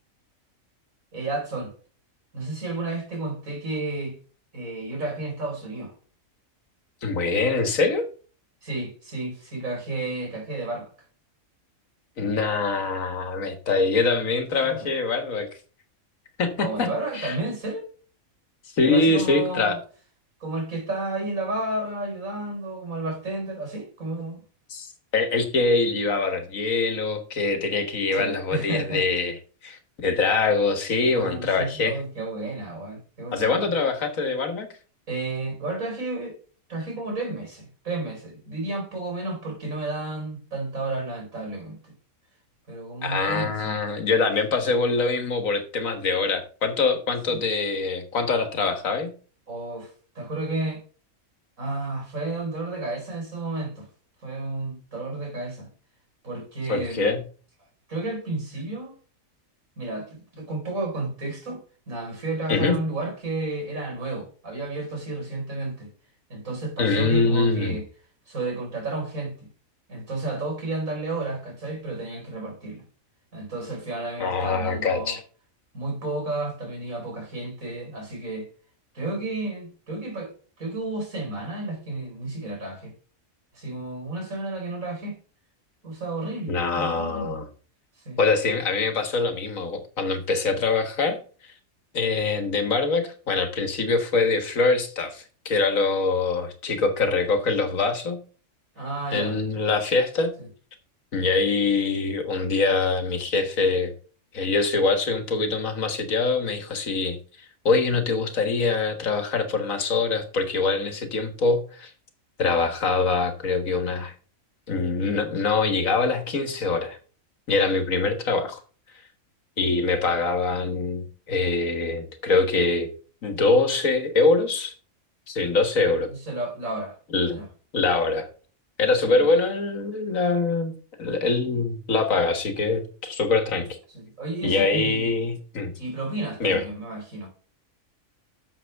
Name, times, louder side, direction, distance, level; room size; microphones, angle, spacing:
voice 1, 1.1-1.7 2.3-4.2 4.5-5.9 8.6-10.9 14.6-14.9 16.6-17.9 18.8-19.8 20.4-24.4 28.1-29.0 31.0-33.8 35.1-36.3 36.7-41.9 42.7-43.8 47.3-47.4 49.5-50.8 51.6-53.9 54.2-55.7 56.2-57.1 57.9-59.0 59.8-65.9 66.3-67.8 68.3-69.5 69.9-72.8 73.3-75.2 75.7-78.5 78.9-80.3 80.6-82.9 83.5-85.2 85.8-87.4 88.0-88.2 98.7-99.4 100.4-100.5 126.1-127.0 127.3-127.4 129.2-129.3 133.5-133.6 133.9-135.1 135.8-137.3, right 2 dB, 70° right, 5.1 m, -32 dB
voice 2, 7.0-8.0 12.2-15.5 16.4-17.4 18.7-19.8 24.7-29.4 29.6-32.0 33.3-34.7 43.0-49.1 56.7-57.2 62.5-62.8 66.8-67.8 74.2-75.2 86.5-87.4 88.2-91.2 91.9-98.2 99.1-100.3 101.1-103.9 104.3-107.2 107.7-111.9 112.4-114.1 114.7-117.0 117.5-118.6 119.6-122.9 123.2-124.7 125.3-126.1 127.1-127.4 127.7-128.3 128.8-133.7 134.4-135.7 136.4-136.6, left 3 dB, 70° left, 1.8 m, -24 dB
12.0 x 7.2 x 3.5 m
omnidirectional pair, 1.5 m